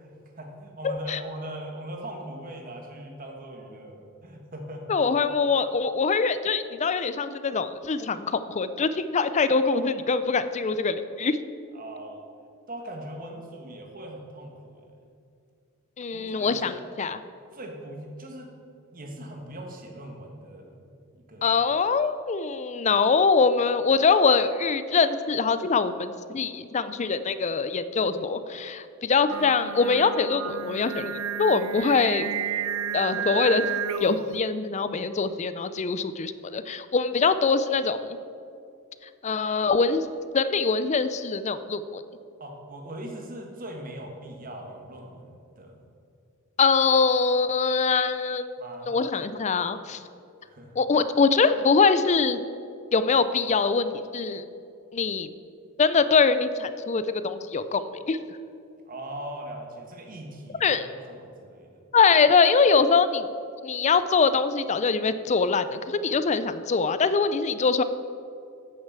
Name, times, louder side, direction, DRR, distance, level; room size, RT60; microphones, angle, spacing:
voice 1, 0.0-4.8 11.7-12.2 12.7-15.1 16.1-16.9 17.5-18.5 18.9-20.9 21.1-21.6 42.4-45.8 48.6-49.0 50.4-50.7 58.9-61.8, right 1 dB, 40° right, 2 dB, 1.5 m, -40 dB
voice 2, 0.8-1.2 4.9-11.4 16.0-17.2 21.4-32.3 32.9-33.7 34.0-38.2 39.2-40.1 40.3-42.0 46.6-48.4 48.9-50.0 50.8-52.4 52.9-54.4 54.9-55.3 55.8-58.2 60.6-60.9 61.9-63.3 63.6-67.8, left 5 dB, 30° left, 12 dB, 0.4 m, -23 dB
Singing, 29.3-34.4, right 8 dB, 70° right, 0.4 m, -32 dB
8.9 x 6.5 x 7.5 m, 2.5 s
head